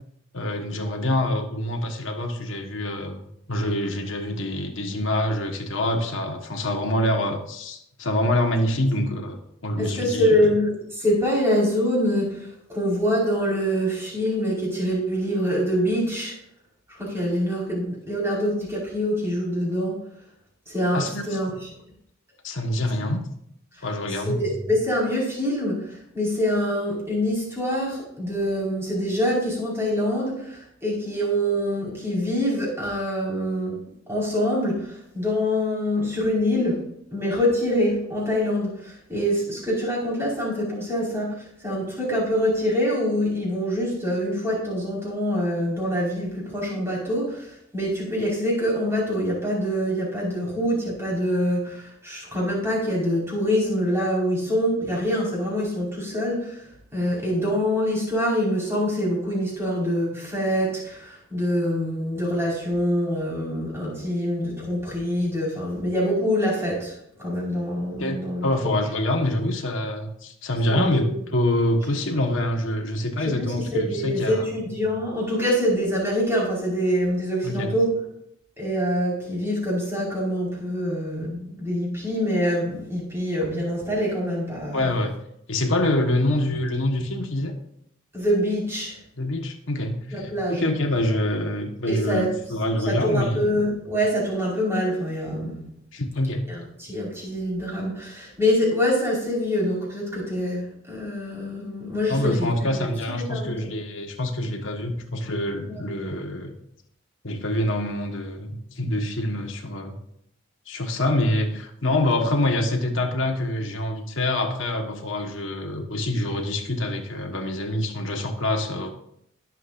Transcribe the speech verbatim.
Heu, donc j'aimerais bien, heu, au moins passer là-bas parce que j'avais vu, heu, j'ai j'ai déjà vu des des images, heu, et cetera et puis ça enfin ça a vraiment l'air, heu, ça a vraiment l'air magnifique donc heu, moi je me Est-ce que suis dit, heu ce c'est pas la zone, heu, qu'on voit dans le film qui est tiré du livre, heu, The Beach? Je crois qu'il y a Léonor Leonardo DiCaprio qui joue dedans. C'est Ah un ça c'était un fi ça me dit rien. Faudrait que je regarde. c'est mais c'est un vieux film, mais c'est un une histoire de, mmh, c'est des jeunes qui sont en Thaïlande et qui ont qui vivent, hem, ensemble dans sur une île, mais retirée en Thaïlande et ce ce que tu racontes là, ça me fait penser à ça. C'est un truc un peu retiré où ils vont juste, heu, une fois de temps en temps, heu, dans la ville plus proche en bateau, mais tu peux y accéder qu'en bateau. Il y a pas de il y a pas de route, il y a pas de je crois même pas qu'il y ait de tourisme là où ils sont. Il y a rien, c'est vraiment ils sont tout seuls. Heu et dans l'histoire, il me semble que c'est beaucoup une histoire de fête, de, mmh, de relations, heu, intimes, de tromperie, de enfin mais il y a beaucoup la fête quand même dans OK. dans Ah le bah, faudra que je regarde, mais j'avoue ça ça me dit rien, mais po possible en vrai, hein. Je je sais pas Je sais plus exactement si parce c'est que je sais qu'il y des a étudiants, en tout cas c'est des Américains, enfin c'est des des OK. occidentaux et heu, qui vivent comme ça, comme un peu, heu, des hippies, mais heu, hippies, heu, bien installés quand même, Ouais, pas ouais et c'est quoi le le nom du le nom du film, tu disais? The Beach. The Beach? OK. La OK, plage OK, bah je bah et ça je faudra que je ça regarde, tourne un mais peu ouais, ça tourne un peu mal, enfin il y a il y OK. a un petit un petit drame. Mais c'est ouais, c'est assez vieux, donc peut-être que tu es, heu, moi je Non, bah, sais que je enfin, en l'ai tout cas, ça me dit rien. Je pense que je l'ai je pense que je l'ai pas vu. Je pense que le Ouais. le j'ai pas vu énormément de de films sur, heu, sur ça, mais non, bah, après moi, il y a cette étape-là que j'ai envie de faire. Après, heu, bah, faudra que je aussi que je rediscute avec, heu, bah, mes amis qui sont déjà sur place, heu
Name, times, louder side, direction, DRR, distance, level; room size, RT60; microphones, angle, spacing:
voice 1, 0.3-3.2 3.5-10.4 20.9-21.4 22.4-23.2 23.8-24.4 68.0-74.5 77.4-77.7 84.7-85.1 85.5-87.5 89.2-93.5 95.9-96.5 102.1-106.5 107.2-110.0 110.7-118.9, left 1 dB, 80° left, 3 dB, 1.5 m, -26 dB
voice 2, 9.8-16.3 16.9-20.1 20.7-21.7 23.7-33.8 34.1-68.7 70.7-71.2 73.4-78.0 78.6-84.8 88.1-89.0 90.1-90.7 91.9-92.3 92.8-95.6 96.5-103.7 105.7-105.8, equal, 15° right, -5 dB, 5.1 m, -25 dB
21.5 x 7.7 x 2.7 m, 0.73 s
head